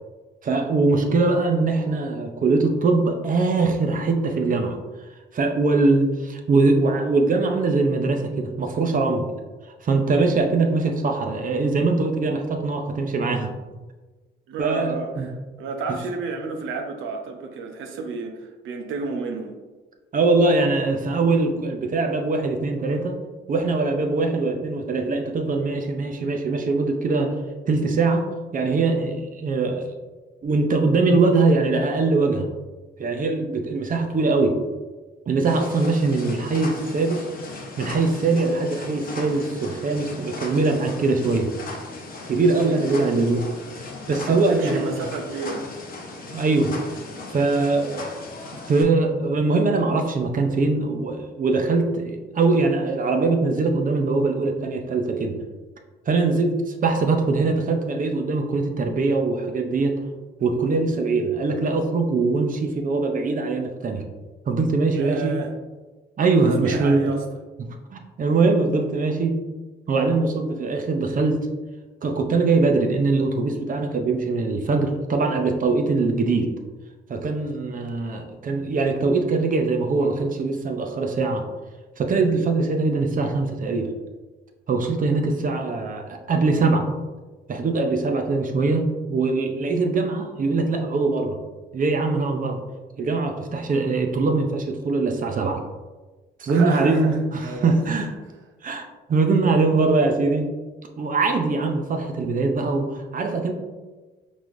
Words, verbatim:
ف ومشكلة بقى إن إحنا كلية الطب آخر حتة في الجامعة. ف وال... و- وع- والجامعة عاملة زي المدرسة كده مفروشة رمل. فأنت ماشي أكنك ماشي في صحراء، زي ما أنت قلت كده، محتاج نقطة تمشي معاها. ف اه انا ما تعرفش ليه بيعملوا في العيال بتوع طب كده، تحس بي... بينتجموا منهم. اه والله يعني في اول بتاع باب واحد اثنين ثلاثه، واحنا ولا باب واحد ولا اثنين ولا ثلاثه، لا انت تفضل ماشي ماشي ماشي ماشي لمده كده ثلث ساعه يعني هي. آه، وانت قدام الواجهه يعني ده اقل واجهه. يعني هي البت- المساحه طويله قوي. المساحه اصلا ماشيه من الحي السادس، من الحي السابع لحد الحي السادس والخامس، مكمله معاك كده شويه كبيره قوي يعني بعيد عن اللزوم. بس هو بتمشي يعني مسافة كبيرة. ايوه. ف ف- المهم انا ما اعرفش المكان فين و- ودخلت، او يعني العربيه بتنزلك قدام البوابه الاولى الثانيه الثالثه كده. فانا نزلت بحسب ادخل هنا، دخلت لقيت قدام كليه التربيه وحاجات ديت، والكليه لسه بعيده. قال لك لا اخرج وامشي في بوابه بعيده على يدك ثانيه. فضلت ماشي ماشي. ياه، ايوه مش مسميحة دي يا اسطى. المهم فضلت ماشي. وبعدين وصلت في الاخر دخلت. ك- كنت انا جاي بدري لان الاتوبيس بتاعنا كان بيمشي من الفجر طبعا قبل التوقيت الجديد. فكان آه، كان يعني التوقيت كان رجع زي ما هو، ما كانش لسه متاخره ساعه. فكانت الفجر ساعتها جدا الساعه خمسة تقريبا. فوصلت هناك الساعه قبل سبعة، في حدود قبل سبعة كده بشويه. ولقيت الجامعه يقول لك لا اقعدوا بره. ليه يا عم نقعد بره؟ الجامعه ما بتفتحش، الطلاب ما ينفعش يدخلوا الا الساعه سبعة. فضلنا قاعدين. يا لهوي. فضلنا قاعدين بره يا سيدي. وعادي يا عم فرحة البدايات بقى، وعارف كده.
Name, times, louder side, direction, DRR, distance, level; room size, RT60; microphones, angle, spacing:
voice 1, 0.4-4.8 5.3-9.2 9.8-13.5 14.6-15.3 15.9-16.0 20.1-23.2 23.5-27.3 27.7-29.9 30.4-32.5 33.0-34.6 35.3-37.2 37.8-41.5 42.3-43.5 44.1-44.8 46.3-46.7 47.3-48.1 48.7-55.4 56.1-60.0 60.4-64.0 64.5-65.4 66.2-67.1 67.6-69.4 69.9-71.4 72.0-76.5 77.1-81.4 82.0-83.9 84.7-86.9 87.5-91.4 91.7-92.6 93.0-95.6 96.4-98.1 98.6-100.5 101.0-103.5, right 3 dB, 45° right, 4 dB, 0.6 m, -22 dB
voice 2, 14.5-19.5 42.4-42.8 44.3-45.7 64.9-65.5 66.4-67.3 96.5-98.1, right 4 dB, 80° right, 3 dB, 0.7 m, -31 dB
sound 1, 35.4-48.8, left 3 dB, 45° left, 0.9 m, -37 dB
5.3 x 3.2 x 2.6 m, 1.2 s
cardioid pair, 90°, 20 cm